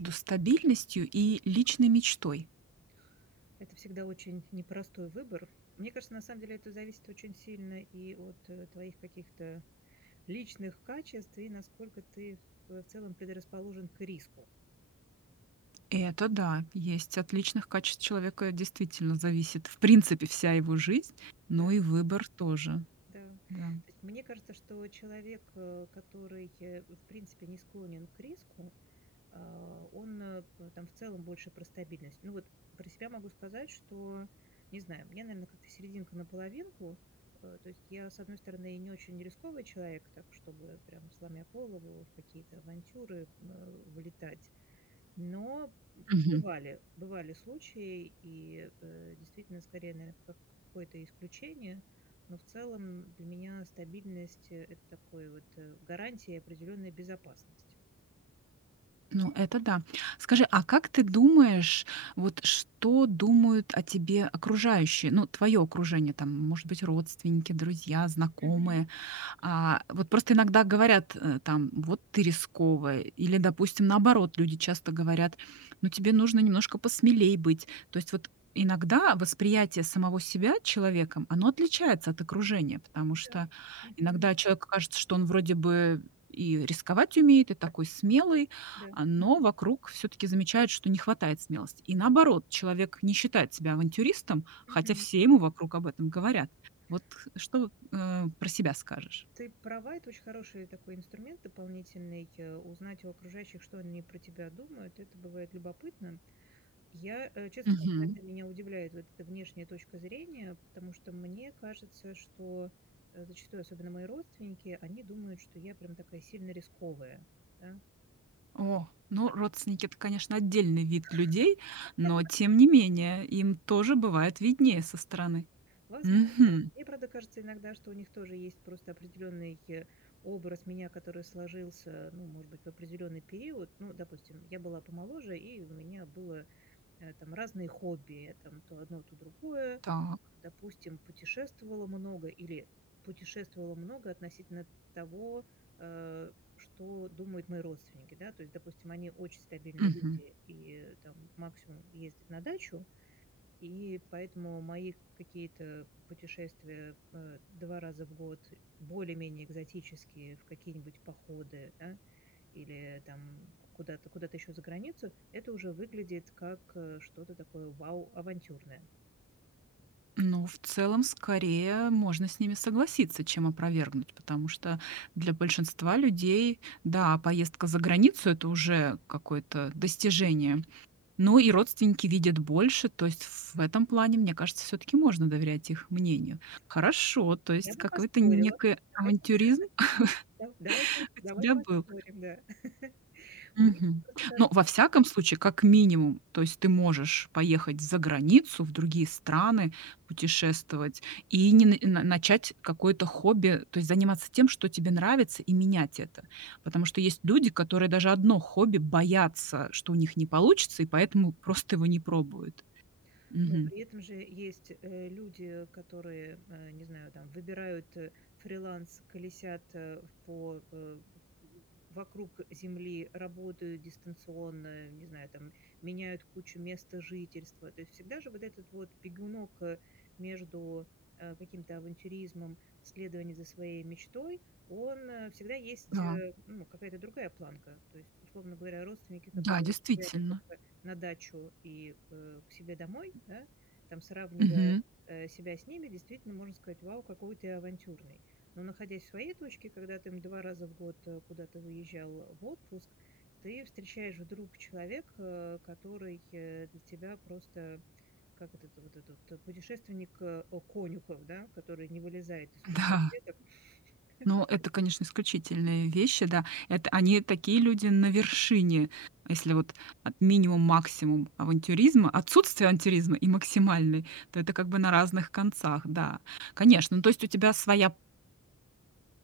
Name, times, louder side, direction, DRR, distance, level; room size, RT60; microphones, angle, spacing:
voice 1, 0.0-2.4 15.9-22.8 23.5-23.8 46.1-46.4 59.1-78.2 78.6-86.0 86.4-96.5 96.9-99.2 107.7-108.1 118.6-125.4 126.0-126.7 139.9-140.2 149.8-150.2 170.2-180.9 181.2-187.7 188.0-190.2 190.7-191.1 191.4-191.8 193.6-212.5 213.3-213.7 235.9-236.2 239.3-240.4 244.4-244.8 262.7-263.1 264.3-278.0, right 5 dB, 80° right, 0.6 m, -27 dB
voice 2, 3.6-9.6 9.9-12.4 12.7-14.5 21.5-21.8 23.1-23.8 24.0-28.7 29.3-32.4 32.8-34.3 34.7-37.0 37.4-40.0 40.4-42.1 42.3-44.4 45.2-46.0 46.3-50.1 50.7-51.8 52.3-54.8 55.1-57.4 68.4-68.8 83.1-83.5 83.8-84.4 88.8-89.3 94.7-95.1 96.9-97.0 99.4-106.6 106.9-112.7 113.1-117.3 117.6-117.8 121.0-121.3 122.0-122.2 125.9-139.8 140.4-142.7 143.0-144.7 144.9-145.5 145.8-153.2 153.6-155.0 155.3-155.9 156.2-158.4 158.8-168.9 187.6-188.6 189.0-189.5 190.4-193.8 194.2-194.5 213.0-221.0 221.4-221.6 221.9-230.9 231.2-232.6 233.0-234.4 234.7-238.0 238.3-240.1 240.5-243.5 243.9-244.7 245.1-248.2 248.5-252.9 253.4-257.8 258.4-262.8 263.1-263.8 264.2-264.3, right 2 dB, 45° right, 1.2 m, -45 dB
open air
head